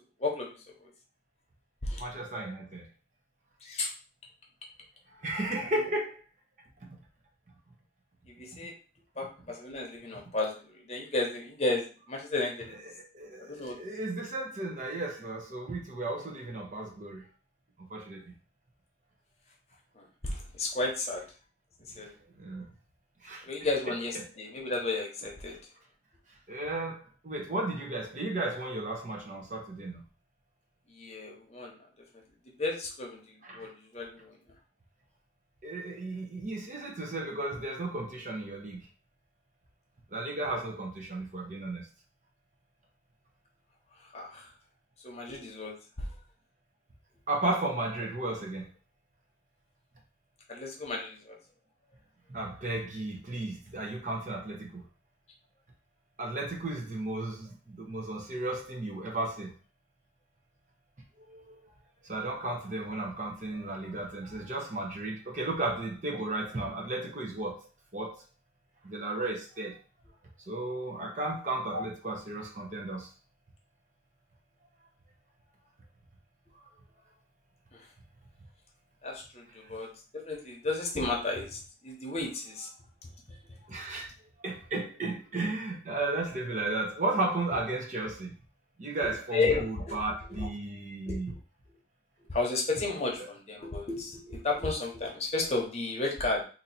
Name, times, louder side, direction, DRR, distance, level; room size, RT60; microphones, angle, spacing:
voice 1, 0.2-0.9 1.8-2.0 3.6-3.9 8.3-8.7 9.2-12.8 13.5-13.8 19.9-21.2 21.9-22.2 23.4-25.6 30.9-31.8 32.1-34.4 44.0-44.5 45.0-46.1 50.5-51.4 71.7-71.8 77.7-77.9 79.0-79.9 80.1-82.7 83.5-83.6 89.0-89.9 90.3-90.5 91.1-91.4 92.3-96.4, left 3 dB, 35° left, -1 dB, 0.9 m, -33 dB
voice 2, 2.0-2.9 5.1-6.2 6.9-7.0 13.1-17.2 17.9-18.2 22.0-22.1 22.3-22.7 23.2-23.5 26.5-30.0 33.4-33.7 35.6-38.9 40.1-41.9 47.3-48.7 52.3-54.8 56.2-59.5 61.2-61.6 62.0-67.6 67.9-68.2 68.8-69.8 70.5-73.1 83.7-84.1 84.4-88.3 88.8-91.3, right 2 dB, 40° right, 1 dB, 0.8 m, -34 dB
2.8 x 2.7 x 4.1 m, 0.37 s
head